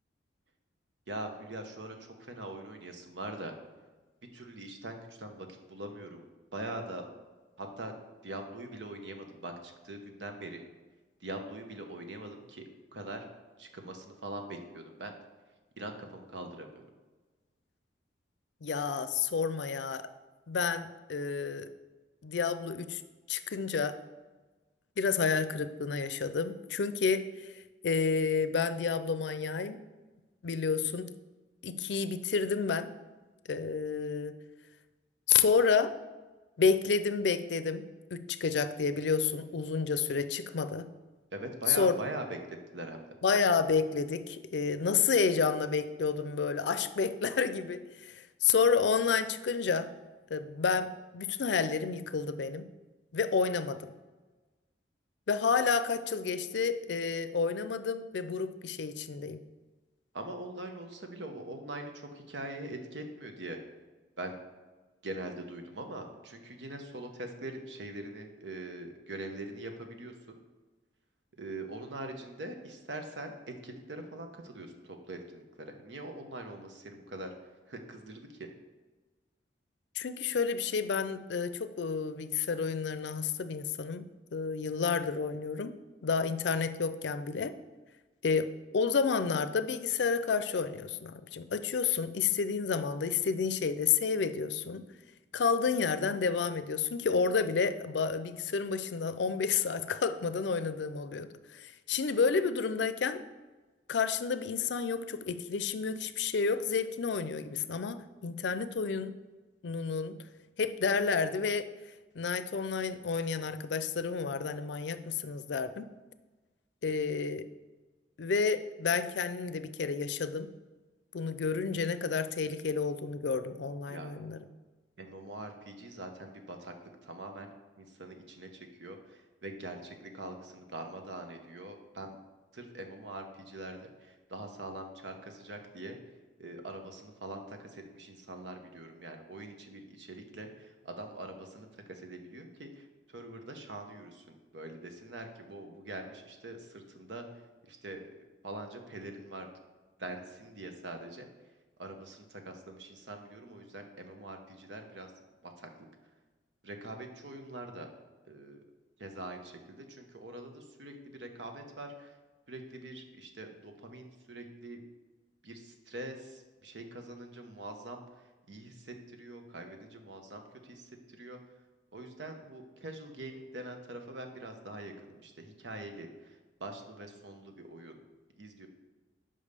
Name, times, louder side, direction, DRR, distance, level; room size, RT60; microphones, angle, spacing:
voice 1, 1.1-3.5 4.3-7.1 7.6-7.9 8.2-10.6 11.2-13.3 13.6-15.1 15.8-16.9 41.3-43.1 60.1-63.6 64.2-64.4 65.0-70.4 71.4-77.3 77.7-78.5 123.9-124.1 125.0-126.7 127.0-132.2 132.5-136.0 136.4-147.4 147.7-148.2 148.4-149.5 150.0-151.3 151.8-155.1 155.4-155.9 156.6-157.9 158.3-158.6 159.0-162.2 162.5-164.8 165.4-171.4 171.9-178.0 178.4-178.7, right 1 dB, 85° right, 5 dB, 1.0 m, -43 dB
voice 2, 18.6-20.1 20.5-21.7 22.2-23.0 23.3-23.9 25.0-27.5 27.8-29.8 30.4-31.0 31.6-32.9 33.5-34.3 35.3-35.9 36.6-37.8 38.1-40.9 41.7-41.9 43.2-49.9 50.3-52.6 53.1-53.9 55.3-59.4 80.0-84.0 84.3-85.8 86.0-87.5 88.2-88.5 88.7-94.8 95.3-101.3 101.5-103.2 103.9-109.1 109.6-110.2 110.6-111.7 112.1-115.9 116.8-117.4 118.2-120.5 121.1-124.4, left 5 dB, 85° left, 12 dB, 0.5 m, -30 dB
5.4 x 5.4 x 6.6 m, 1.2 s
head